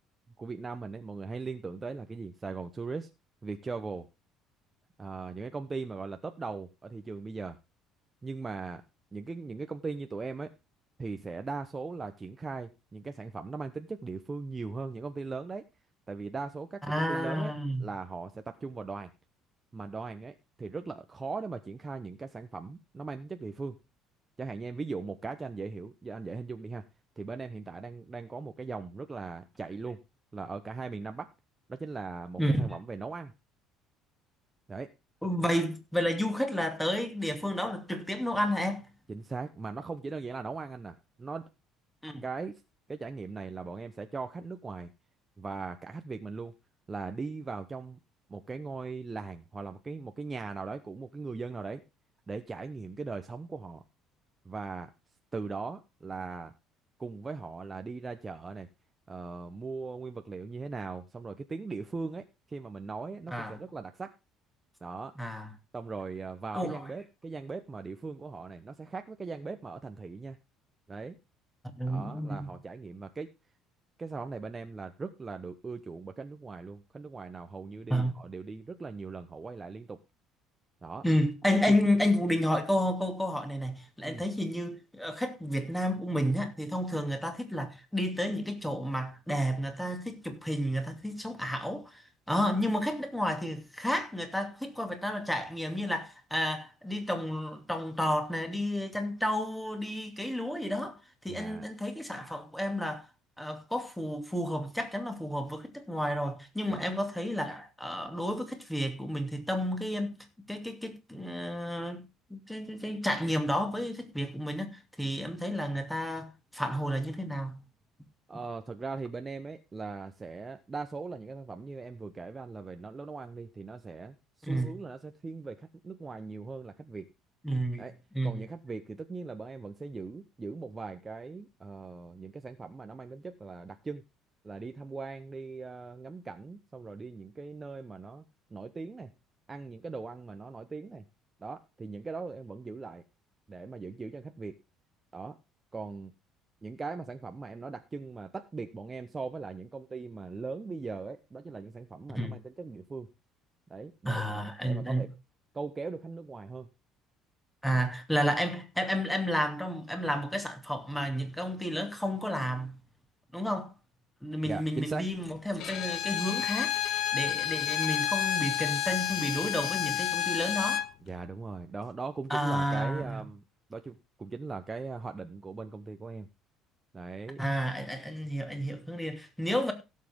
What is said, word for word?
của Việt Nam mình ấy, mọi người hay liên tưởng tới là cái gì? Sài Gòn Tourist, Viettravel, à, những cái công ty mà gọi là top đầu ở thị trường bây giờ. Nhưng mà những cái những cái công ty như tụi em ấy thì sẽ đa số là triển khai những cái sản phẩm nó mang tính chất địa phương nhiều hơn những công ty lớn đấy. Tại vì đa số các cái công ty lớn ấy À, là họ sẽ tập trung vào đoàn, mà đoàn ấy thì rất là khó để mà triển khai những cái sản phẩm nó mang tính chất địa phương. Chẳng hạn như em ví dụ một cái cho anh dễ hiểu, cho anh dễ hình dung đi ha. Thì bên em hiện tại đang đang có một cái dòng rất là chạy luôn, là ở cả hai miền Nam Bắc, đó chính là một cái sản ừ. phẩm về nấu ăn đấy. Vậy vậy là du khách là tới địa phương đó là trực tiếp nấu ăn hả em? Chính xác, mà nó không chỉ đơn giản là nấu ăn anh nè, nó Ừ. cái cái trải nghiệm này là bọn em sẽ cho khách nước ngoài và cả khách Việt mình luôn, là đi vào trong một cái ngôi làng hoặc là một cái một cái nhà nào đấy của một cái người dân nào đấy, để trải nghiệm cái đời sống của họ. Và từ đó là cùng với họ là đi ra chợ này, ờ, mua nguyên vật liệu như thế nào, xong rồi cái tiếng địa phương ấy khi mà mình nói ấy, nó cũng sẽ À rất là đặc sắc đó. à Xong rồi à, vào cái gian Ồ, bếp cái gian bếp mà địa phương của họ này nó sẽ khác với cái gian bếp mà ở thành thị nha. Đấy, đó là họ trải nghiệm. Mà cái cái sản phẩm này bên em là rất là được ưa chuộng bởi khách nước ngoài luôn. Khách nước ngoài nào hầu như đi à. họ đều đi rất là nhiều lần, họ quay lại liên tục Ừ. đó. Anh anh anh cũng định hỏi câu câu câu hỏi này này là em Ừ. thấy hình như ờ, khách Việt Nam của mình á thì thông thường người ta thích là đi tới những cái chỗ mà đẹp, người ta thích chụp hình, người ta thích sống ảo. Ờ, nhưng mà khách nước ngoài thì khác, người ta thích qua Việt Nam là trải nghiệm như là à, đi trồng trồng trọt này, đi chăn trâu, đi cấy lúa gì đó. Thì anh Dạ, anh thấy cái sản phẩm của em là ờ, có phù phù hợp, chắc chắn là phù hợp với khách nước ngoài rồi, nhưng mà em có thấy là ờ, đối với khách Việt của mình thì tâm cái cái cái cái ờ, cái, cái, cái trải nghiệm đó với khách Việt của mình á, thì em thấy là người ta phản hồi là như thế nào? Ờ, thật ra thì bên em ấy là sẽ đa số là những cái sản phẩm như em vừa kể với anh là về nó nấu nấu ăn đi, thì nó sẽ Ừ. xu hướng là nó sẽ thiên về khách nước ngoài nhiều hơn là khách Việt. Ừ. Đấy, Ừ. còn những khách Việt thì tất nhiên là bọn em vẫn sẽ giữ giữ một vài cái ờ, những cái sản phẩm mà nó mang tính chất là đặc trưng, là đi tham quan, đi ờ, ngắm cảnh, xong rồi đi những cái nơi mà nó nổi tiếng này, ăn những cái đồ ăn mà nó nổi tiếng này. Đó thì những cái đó là em vẫn giữ lại để mà giữ giữ cho khách Việt đó. Còn những cái mà sản phẩm mà em nói đặc trưng mà tách biệt bọn em so với lại những công ty mà lớn bây giờ ấy, đó chính là những sản phẩm mà Ừ. nó mang tính chất địa phương đấy, để mà À để mà anh có thể anh câu kéo được khách nước ngoài hơn. à là là em em em em làm trong em làm một cái sản phẩm mà những công ty lớn không có làm, đúng không? mình Dạ, mình chính mình xác. đi một theo một cái cái hướng khác để để mình không bị cạnh tranh, không bị đối đầu với những cái công ty lớn đó. Dạ đúng rồi, đó đó cũng chính là cái À um, đó chu- cũng chính là cái uh, hoạch định của bên công ty của em đấy. à anh, anh, anh hiểu, anh hiểu hướng đi nếu vậy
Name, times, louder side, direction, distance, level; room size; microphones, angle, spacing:
voice 1, 0.4-3.1 3.4-4.1 5.0-7.6 8.2-8.8 9.1-10.5 11.0-15.6 16.1-16.8 17.1-17.5 17.8-19.1 19.7-23.8 24.4-26.8 27.2-30.0 30.3-31.3 31.7-33.3 34.7-34.9 39.1-41.4 42.2-42.6 42.9-44.9 45.4-46.5 46.9-48.0 48.3-51.8 52.3-53.8 54.4-54.9 55.3-56.5 57.0-58.7 59.1-64.1 64.8-65.1 65.7-70.4 70.9-71.2 71.9-73.3 74.0-80.0 80.8-81.0 81.7-81.8 84.0-84.2 101.3-101.7 106.7-106.8 118.3-127.1 127.8-127.9 128.2-134.0 134.4-138.2 138.5-139.1 139.5-141.0 141.4-143.0 143.5-144.5 145.1-145.4 145.7-146.1 146.6-153.1 153.7-155.1 155.5-156.7 157.7-157.9 164.4-165.0 171.0-173.4 173.7-176.3 176.9-177.4, right 4 dB, 20° right, 0.9 m, -39 dB
voice 2, 16.9-17.9 32.4-32.8 35.2-38.9 42.0-42.2 63.3-63.6 65.2-65.5 66.5-66.8 71.8-72.5 77.9-78.2 81.0-92.0 92.3-101.0 101.2-103.1 103.4-110.2 110.5-117.6 124.4-124.7 127.4-127.8 128.1-128.4 152.1-152.4 154.1-155.1 157.6-162.8 163.3-163.7 164.2-166.8 167.1-170.9 172.3-173.2 177.4-179.7, equal, 5° left, 2.5 m, -31 dB
Bowed string instrument, 165.6-170.9, left 11 dB, 60° left, 1.4 m, -30 dB
17.0 x 7.5 x 3.5 m
cardioid pair, 130°, 0 cm